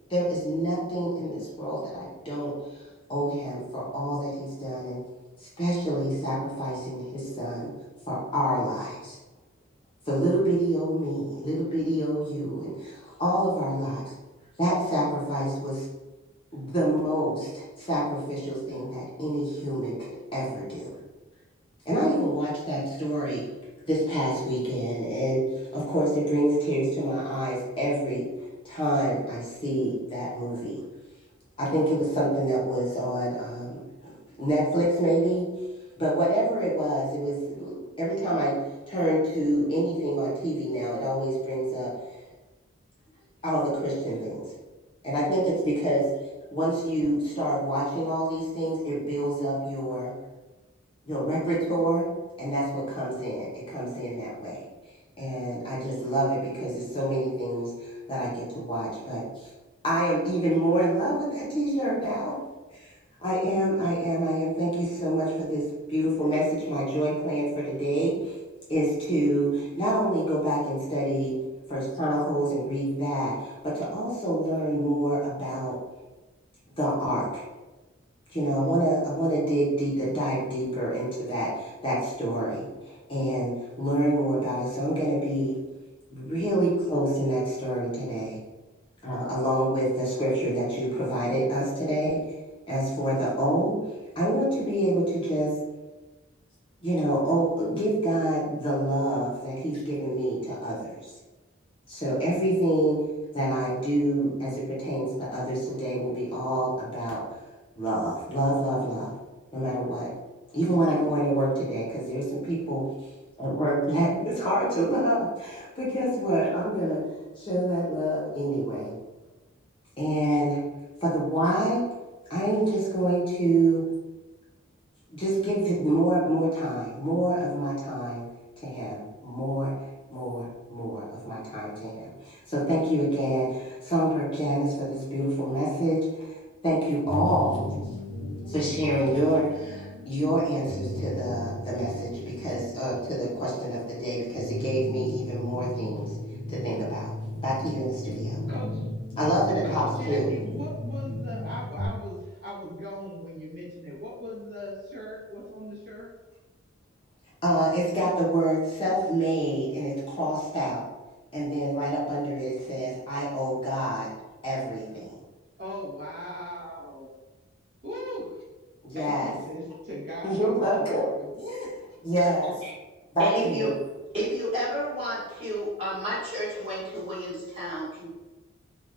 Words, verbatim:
There is nothing in this world that I don't owe him for all that he's done, and especially sacrificing his son for our lives. For little bitty old me, little bitty old you, and all of our lives. That sacrifice was the most sacrificial thing that any human could ever do. And I even watched that story this past weekend, and of course it brings tears to my eyes every time I see that movie. I think it was something that was on um, Netflix maybe, but whatever it was, it was, every time I turn to anything on T V now, it always brings up all the Christian things. And I think it's because once you start watching all these things, it builds up your, your repertoire, and that's what comes in. It comes in that way. And I just love it because there's so many things that I get to watch. But I am even more in love with that t-shirt now. I am, I am, I am. Thank you so much for this beautiful message. My joy plan for today is to not only go back and study First Chronicles and read that, but to also learn more about the ark. You know, I want to I want to dig deeper, dive deeper into that that story and learn more about it. So I'm going to be really close in that story today, uh, along with the scripture that you provided us today. As for the O, I want to be able to just, you know, oh, give God the love that he's given me to others. So everything that I do as it pertains to others today will be all about love, love, love, love, no matter what. Even when I go into work today, because there's some people at work that it's hard to love. But guess what? I'm going to show that love anyway. And for the why, I'm just going to just give it more, more time, more of my time to him, more, more, more of my time to him. So thank you again, Songbird Janice, for this beautiful message. Thank you all for sharing your your answers to the, the message, because uh, to the question of the day, because it gave me even more things to think about. Back to you in the studio. Coach, I love that it pops too. What was the, I, I was I was gone when you mentioned it. What was the shirt? What's on the shirt? Uh, it's got the word self-made and it's crossed out. And then right up under it, it says, I owe God everything. Oh, wow. Woo! Yes. To God. You're welcome. Yes. And if you, if you ever want to, uh, my church went to Williamstown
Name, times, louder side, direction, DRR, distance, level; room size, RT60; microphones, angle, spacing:
voice 1, 0.1-2.5 3.1-5.0 5.4-7.7 8.1-9.2 10.1-14.1 14.6-15.9 16.5-19.9 20.3-20.9 21.9-23.5 23.9-25.4 25.7-28.3 28.6-30.8 31.6-33.8 34.3-35.5 36.0-38.6 38.9-41.9 43.4-44.4 45.0-46.1 46.5-50.1 51.1-52.1 52.4-54.6 55.2-59.2 59.8-62.4 62.8-62.9 63.2-65.6 65.9-68.3 68.7-71.4 71.7-75.8 76.8-77.4 78.3-82.7 83.1-85.6 86.1-88.4 89.0-92.2 92.7-93.8 94.1-95.5 96.8-100.9 101.9-103.0 103.3-107.2 107.8-109.1 109.5-110.1 110.5-112.8 113.4-117.1 117.4-118.9 120.0-120.6 121.0-121.8 122.3-123.8 125.1-128.2 128.6-129.7 130.1-136.4 136.6-137.7 138.5-146.1 146.5-147.1 147.4-148.4 149.2-150.3 157.4-160.9 161.3-164.1 164.4-165.1 168.8-169.3 170.2-171.0 172.0-172.5 173.1-173.7, right 1 dB, 25° left, -6 dB, 0.7 m, -27 dB
sound 1, 137.1-151.9, left 1 dB, 75° left, 0.6 m, -35 dB
voice 2, 148.5-148.9 149.6-156.1 165.6-167.1 167.8-168.3 168.9-171.7, equal, 50° right, -6 dB, 0.8 m, -38 dB
voice 3, 173.2-173.7 174.1-178.1, right 1 dB, 25° right, -8 dB, 1.2 m, -31 dB
3.3 x 2.3 x 2.5 m, 1.2 s
head